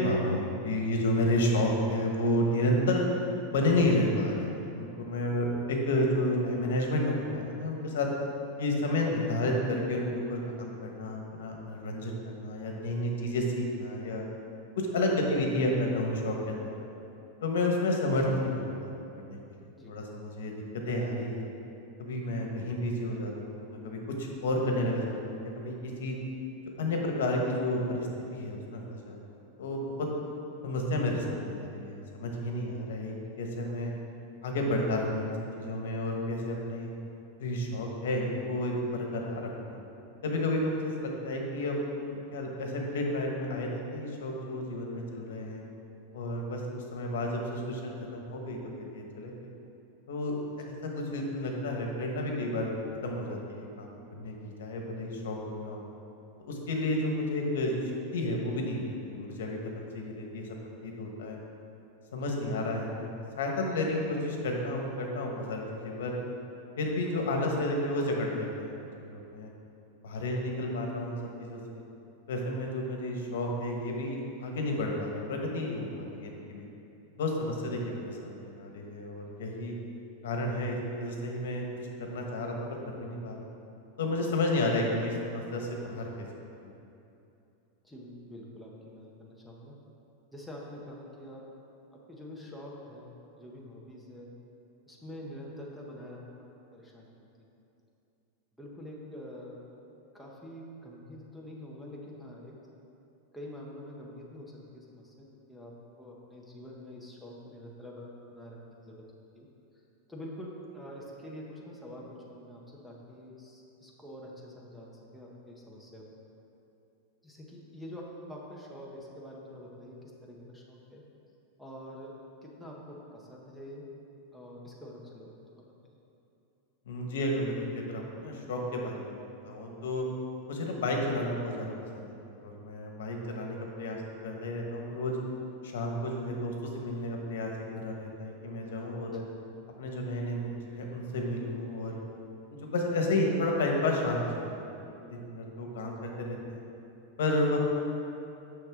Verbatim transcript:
कि जो मेरे शौक हैं वो निरंतर बने नहीं रह पा रहे हैं। तो मैं एक जो टाइम मैनेजमेंट होता है ना, उनके साथ ये समय निर्धारित करके उनके ऊपर काम करना, अपना मनोरंजन करना या नई-नई चीज़ें सीखना या कुछ अलग गतिविधियाँ करना उन शौक के नाम पे, तो मैं उसमें समर्थ नहीं बन पा रहा हूँ करने के लिए। जी। थोड़ा-सा मुझे दिक्कतें आ रही हैं। कभी मैं कहीं बिज़ी हो जाता हूँ, तो कभी कुछ और करने लग जाता हूँ या कभी किसी जो अन्य प्रकार की जो परिस्थिति है उसमें फँस जाता हूँ। तो बहुत समस्या मेरे सामने आ रही है। समझ ही नहीं आ रहा है कि कैसे मैं आगे बढ़ता रहूँ इन सब चीज़ों में और कैसे अपने जो ये शौक है इनको एक बरकरार रखूँ। कभी-कभी तो मुझे ऐसा लगता है कि अब क्या ऐसे मेरे ट्रैक में आए थे कई शौक जो जीवन में चल रहे हैं और बस कुछ समय बाद जब सिचुएशन खत्म हो गई तो फिर ये चले गए। तो ऐसा कुछ लगता है, प्रेरणा भी कई बार खत्म हो जाती है काम करने की, चाहे भले ही शौक क्यों ना हो। तो उसके लिए जो मुझे एक शक्ति है वो भी नहीं मिलती, ऊर्जा भी खत्म सी रहती है, ऐसा प्रतीत होता है। समझ नहीं आ रहा है, सहायता तो लेने की कोशिश करता हूँ करता हूँ मैं सारी चीज़ें, पर फिर भी जो आलस है देखिए वो जकड़ लेता है मुझे और मैं बाहर ही नहीं निकल पा रहा हूँ इन सब चीज़ों से। तो ऐसे में जो मेरे शौक है ये भी आगे नहीं बढ़ पा रहे, प्रगति नहीं हो पा रही है इनकी भी। बहुत समस्या देखिए मेरे सामने आ रही है और यही कारण है इसकी वजह से ही मैं कुछ करना चाह रहा था पर कर भी नहीं पा रहा हूँ। तो मुझे समझ नहीं आ रहा है कि मैं इस समस्या से बाहर कैसे निकलूँ? जी, बिल्कुल आपकी मदद करना चाहूँगा। जैसे आपने कहा कि आप आपके जो भी शौक हैं, जो भी हॉबीज़ है, उसमें निरंतरता बनाए रखने में आपको परेशानी होती है। बिल्कुल एक अ, काफ़ी गंभीर तो नहीं कहूँगा लेकिन हाँ, एक कई मामलों में गंभीर भी हो सकती है समस्या क्योंकि आपको अपने जीवन में इस शौक को निरंतरा ब बनाए रखने की ज़रूरत होती है। तो बिल्कुल अ, इसके लिए कुछ ना सवाल पूछूँगा मैं आपसे ताकि इस इसको और अच्छे से हम जान सकें आपकी समस्या को। जैसे कि ये जो आपका शौक है इसके बारे में थोड़ा बताइए किस तरीके का शौक है? और कितना आपको पसंद है ये? और इसके बारे में चलो थोड़ा बताइए? उम, जी, अगर मैं देखिए अगर आपको ना शौक के बारे में बताऊँ तो मुझे ना बाइक चलाना बहुत ज़्यादा पसंद है और मैं बाइक चलाने का प्रयास तो करता ही रहता हूँ। रोज़ शाम को जो है दोस्तों से मिलने का प्रयास एक मेरा रहता है कि मैं जाऊँ और अपने जो नए-नए मित्र हैं उनसे मिलूँ और जो बस ऐसे ही थोड़ा टाइम पास शाम को करता हूँ। दिन भर तो काम करते रहते हैं। पर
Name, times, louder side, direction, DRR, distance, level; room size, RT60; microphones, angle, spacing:
voice 1, 0.0-3.1 3.5-8.1 8.6-14.3 14.7-16.8 17.4-20.5 20.9-21.5 22.0-26.2 26.8-29.2 29.6-30.1 30.6-33.9 34.4-36.9 37.4-39.8 40.2-45.6 46.1-49.5 50.1-50.4 50.7-52.8 53.0-55.8 56.4-57.8 58.1-60.5 60.8-61.4 62.1-63.1 63.4-66.2 66.8-69.5 70.0-71.8 72.3-76.7 77.1-79.7 80.2-81.7 82.0-83.5 84.0-86.3 86.6-86.7 126.9-129.2 129.4-130.1 130.5-135.2 135.6-139.2 139.8-140.5 140.7-142.0 142.5-144.5 145.1-146.6 147.2-147.6, left 1 dB, 90° left, 1 dB, 1.3 m, -31 dB
voice 2, 87.8-89.8 90.3-91.5 91.9-94.3 94.9-97.1 98.6-99.6 100.1-102.5 103.3-105.7 106.0-108.9 109.3-109.5 110.1-116.0 117.2-121.0 121.6-123.9 124.3-125.3, equal, ahead, -4 dB, 0.8 m, -46 dB
9.0 x 6.5 x 3.6 m, 2.8 s
supercardioid pair, 170°, 0 cm